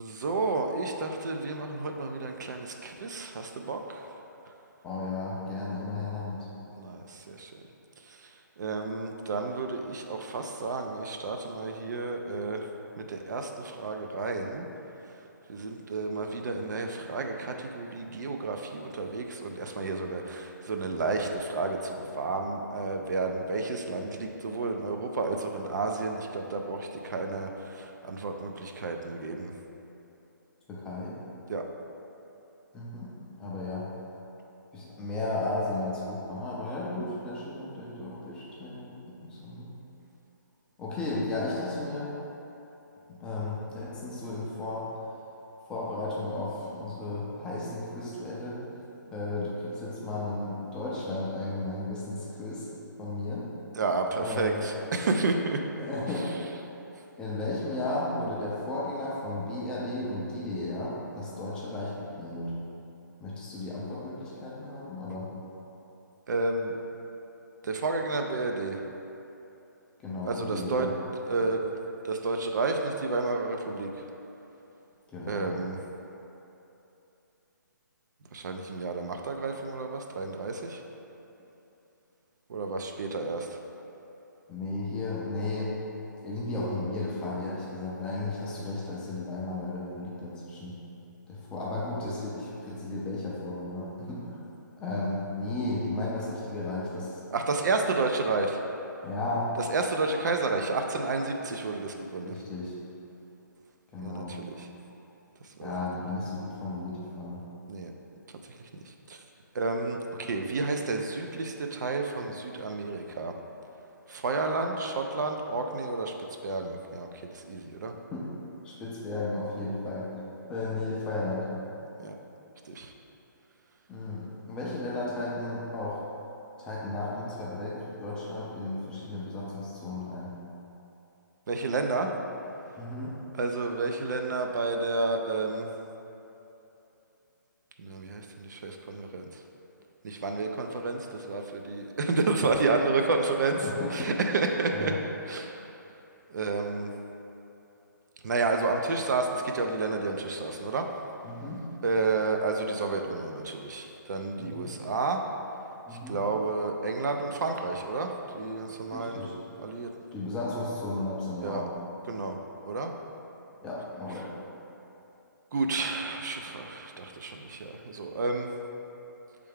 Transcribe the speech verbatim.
So, ich dachte, wir machen heute mal wieder ein kleines Quiz. Hast du Bock? Oh ja, gerne, immer her damit. Nice, sehr schön. Ähm, dann würde ich auch fast sagen, ich starte mal hier äh, mit der ersten Frage rein. Wir sind äh, mal wieder in der Fragekategorie Geografie unterwegs und erstmal hier so eine, so eine leichte Frage zu warm äh, werden. Welches Land liegt sowohl in Europa als auch in Asien? Ich glaube, da brauche ich dir keine Antwortmöglichkeiten geben. Türkei? Ja. Mhm. Aber ja, bisschen mehr Asien als Europa. Aber ja, gut, der Schritt der wieder aufwischt. Okay, ja, ich dachte mir ähm, letztens so in Vor Vorbereitung auf unsere heißen Quizduelle, äh, du kriegst jetzt mal einen Deutschland allgemeinen Wissensquiz von mir. Ja, perfekt. In welchem Jahr wurde der Vorgänger von B R D und D D R, das Deutsche Reich, gegründet? Möchtest du die Antwortmöglichkeiten haben? Oder? Ähm, der Vorgänger B R D. Genau. Also das, Deu äh, das Deutsche Reich ist die Weimarer Republik. Genau. Ähm, wahrscheinlich im Jahr der Machtergreifung oder was? dreiunddreißig? Oder was später erst? Nee, hier, nee. Irgendwie auch eine weirde Frage, ehrlich gesagt. Nein, eigentlich hast du recht, da ist ja die Weimarer Republik dazwischen. Davor. Aber gut, das wird ich präzisiert welcher Vorgänger. ähm, nee, ich meine das richtige Reich. Das Ach, das erste Deutsche Reich? Ja. Das erste Deutsche Kaiserreich, achtzehnhunderteinundsiebzig wurde das gegründet. Richtig. Genau. Ja, natürlich. Das war ja, die war nicht so gut formuliert, die Frage. Nee, tatsächlich nicht. Ähm, okay, wie heißt der südlichste Teil von Südamerika? Feuerland, Schottland, Orkney oder Spitzbergen? Ja, okay, das ist easy, oder? Spitzbergen auf jeden Fall. Äh, nee, Feuerland. Ja, richtig. Mhm. Und welche Länder teilten auch teilten nach dem Zweiten Weltkrieg Deutschland in verschiedene Besatzungszonen ein? Welche Länder? Mhm. Also welche Länder bei der, ähm, wie heißt denn die Scheißkonferenz? Nicht Wannsee-Konferenz, das war für die, das war die andere Konferenz. ähm, naja, also am Tisch saßen, es geht ja um die Länder, die am Tisch saßen, oder? Mhm. Äh, also die Sowjetunion natürlich. Dann die U S A, ich glaube England und Frankreich, oder? Die ganz normalen Alliierten. Die Besatzungszonen absolut. Ja, genau, oder? Ja, okay. Gut, ich dachte schon nicht, ja. So, ähm,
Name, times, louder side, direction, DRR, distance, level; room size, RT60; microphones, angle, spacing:
voice 1, 0.0-4.1 6.8-7.5 8.1-8.3 8.6-12.7 13.0-14.7 15.5-29.5 31.5-31.6 53.8-55.6 66.3-66.7 67.6-68.8 70.2-70.9 71.3-71.6 72.0-73.9 75.3-75.8 78.3-80.8 82.5-83.6 97.3-98.6 99.7-102.4 104.0-104.7 105.6-105.7 107.7-107.9 108.6-109.2 109.5-113.4 114.1-116.1 116.4-117.9 122.0-122.2 122.7-122.9 131.5-132.1 133.4-135.7 137.8-139.4 140.0-144.9 145.3-145.6 146.3-146.9 148.2-150.9 151.8-155.2 156.1-159.2 159.6-159.9 161.4-161.7 162.1-162.4 162.7-162.9 165.5-168.5, right 3 dB, 60° right, 4 dB, 0.4 m, -31 dB
voice 2, 4.8-6.5 30.7-31.2 32.7-33.1 33.4-33.9 34.7-39.7 40.8-42.1 43.1-44.9 45.7-48.6 49.1-52.7 53.0-53.5 54.2-54.7 55.8-56.3 57.2-62.5 63.2-65.3 70.0-70.9 75.1-75.5 84.5-85.8 86.2-90.8 91.3-94.4 94.8-97.2 99.0-99.6 102.3-102.7 103.9-104.4 105.6-107.4 118.1-118.2 118.6-120.1 120.4-121.5 123.9-126.0 126.6-130.3 132.8-133.1 143.6-144.1 144.7-145.0 151.2-151.6 154.4-154.7 155.9-156.2 158.9-159.3 160.1-161.7 163.6-164.3, left 2 dB, 10° left, -6 dB, 0.4 m, -34 dB
4.5 x 3.4 x 3.4 m, 2.9 s
hypercardioid pair, 155°, 11 cm